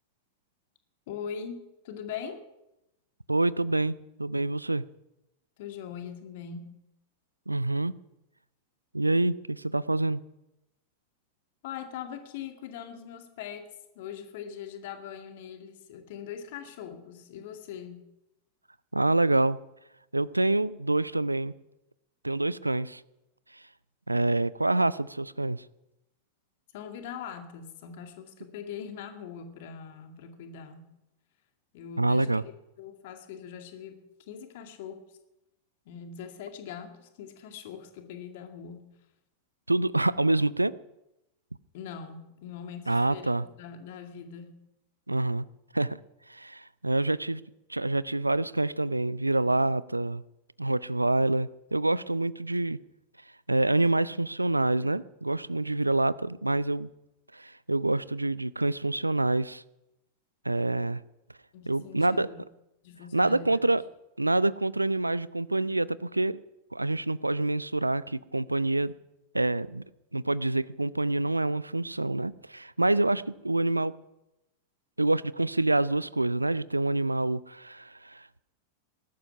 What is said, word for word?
Oi, tudo bem? Oi, tudo bem? Tudo bem, e você? Tô joia, tudo bem. Uhum. E aí, o que que você tá fazendo? Ai, tava aqui cuidando dos meus pets. Hoje foi dia de dar banho neles. Eu tenho dois cachorros. E você? Ah, legal. Eu tenho dois também. Tenho dois cães. É, qual é a raça dos seus cães? São vira-latas. São cachorros que eu peguei na rua pra, pra cuidar. Eu, Ah, desde que legal. eu faço isso, eu já tive quinze cachorros, é, dezessete gatos, quinze cachorros que eu peguei da rua. Tudo ao mesmo tempo? Não, em momentos Ah, tá. diferentes da, da vida. Uhum. É, Eu já tive, já, já tive vários cães também. Vira-lata, Rottweiler. Eu gosto muito de é, animais funcionais, né? Gosto muito de vira-lata, mas eu, eu gosto de, de cães funcionais. Em que Eu, sentido nada, de Nada funcionalidade? contra, nada contra animais de companhia, até porque a gente não pode mensurar que companhia é, não pode dizer que companhia não é uma função, né? Mas eu acho que o animal, eu gosto de conciliar as duas coisas, né? De ter um animal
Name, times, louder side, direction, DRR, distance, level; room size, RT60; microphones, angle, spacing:
voice 1, 1.1-2.4 5.6-6.8 11.6-18.0 26.7-30.9 31.7-32.3 32.8-34.0 34.3-35.0 35.9-38.9 41.7-44.5 61.5-62.4 62.8-63.6, left 7 dB, 50° left, 6 dB, 2.2 m, -41 dB
voice 2, 3.3-4.8 7.5-7.9 8.9-10.2 18.9-19.6 20.1-21.5 22.2-23.0 23.5-23.6 24.1-25.6 32.0-32.4 39.7-40.7 42.9-43.4 45.1-45.5 45.7-46.0 46.3-47.4 47.7-50.2 50.6-52.8 53.5-56.9 57.3-59.6 60.4-61.0 61.7-62.3 63.1-63.8 64.2-66.4 66.7-68.9 69.3-69.8 70.1-73.9 75.0-78.4, right 2 dB, 85° right, 21 dB, 0.4 m, -26 dB
19.5 x 11.5 x 5.8 m, 0.92 s
figure-of-eight pair, 90°, 0 cm